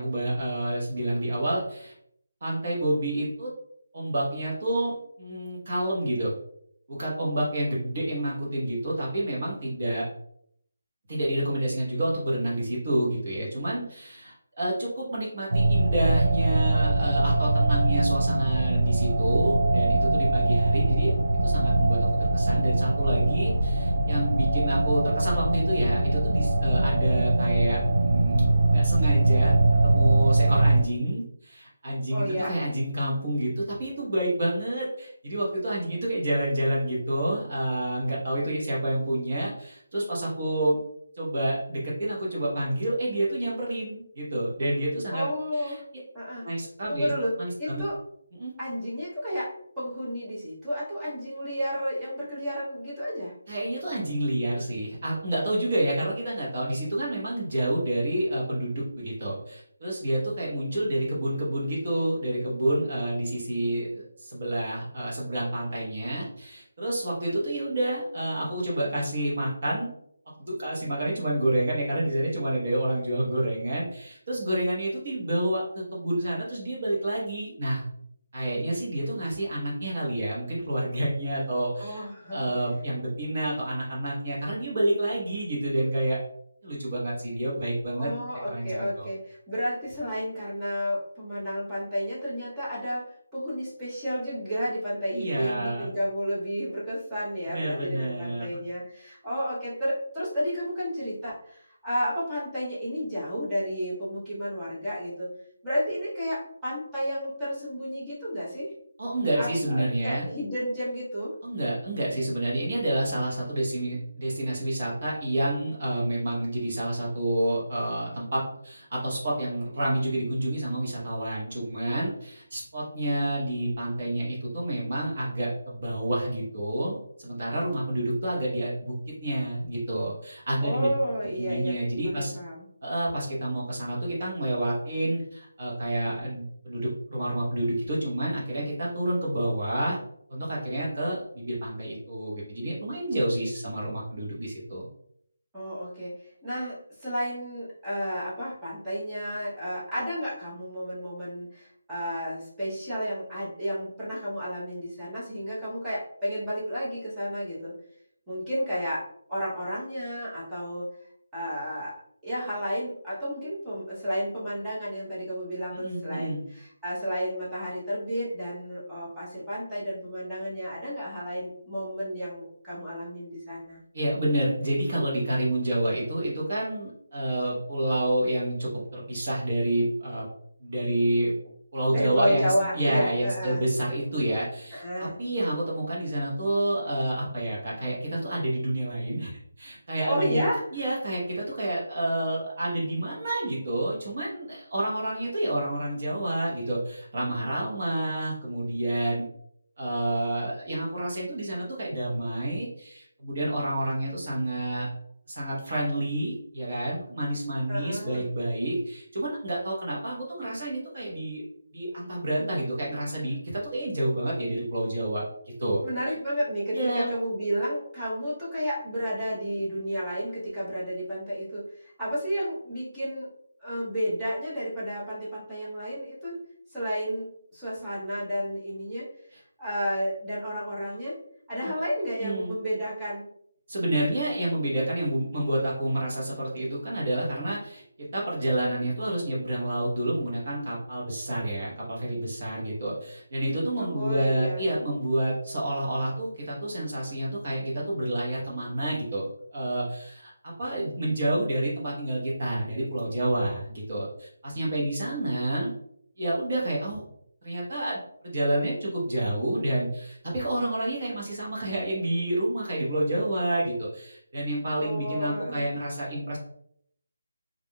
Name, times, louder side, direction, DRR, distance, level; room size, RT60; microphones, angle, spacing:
voice 1, 0.0-1.9 2.4-3.5 3.9-6.3 6.9-10.1 11.1-21.1 21.4-22.0 22.3-29.5 29.8-40.8 41.2-45.2 46.4-47.1 47.4-47.8 48.4-48.5 53.5-69.9 70.4-77.8 78.3-82.0 82.3-86.2 86.6-88.1 88.5-89.1 95.1-95.9 97.5-98.6 109.0-110.3 111.4-128.9 129.2-130.9 131.4-132.3 132.8-140.0 140.3-144.9 165.7-166.4 173.9-180.3 180.6-181.3 181.7-189.3 189.6-190.4 190.7-199.3 199.8-204.9 205.3-211.4 211.7-215.2 215.6-215.8 216.7-217.1 232.2-232.6 233.7-237.8 238.1-255.7 256.2-257.0 257.4-266.4, right 1 dB, 40° right, -5 dB, 1.0 m, -29 dB
sound 1, 15.5-30.8, right 2 dB, 65° right, 0.4 m, -22 dB
voice 2, 32.1-32.6 45.1-45.8 46.1-46.5 46.9-47.3 47.6-48.0 48.6-53.3 81.8-82.5 87.9-93.0 93.3-105.3 105.6-108.7 109.4-111.3 130.6-131.7 132.0-132.7 145.5-157.7 158.3-160.9 161.3-161.9 162.2-173.8 181.9-183.6 184.7-185.1 190.1-190.6 207.7-208.3 212.4-212.5 215.8-223.3 223.6-226.4 226.7-229.1 229.6-231.2 231.5-233.3 243.8-244.7 264.7-265.6, equal, 5° right, -11 dB, 0.8 m, -31 dB
3.4 x 2.4 x 2.2 m, 0.67 s
figure-of-eight pair, 175°, 0 cm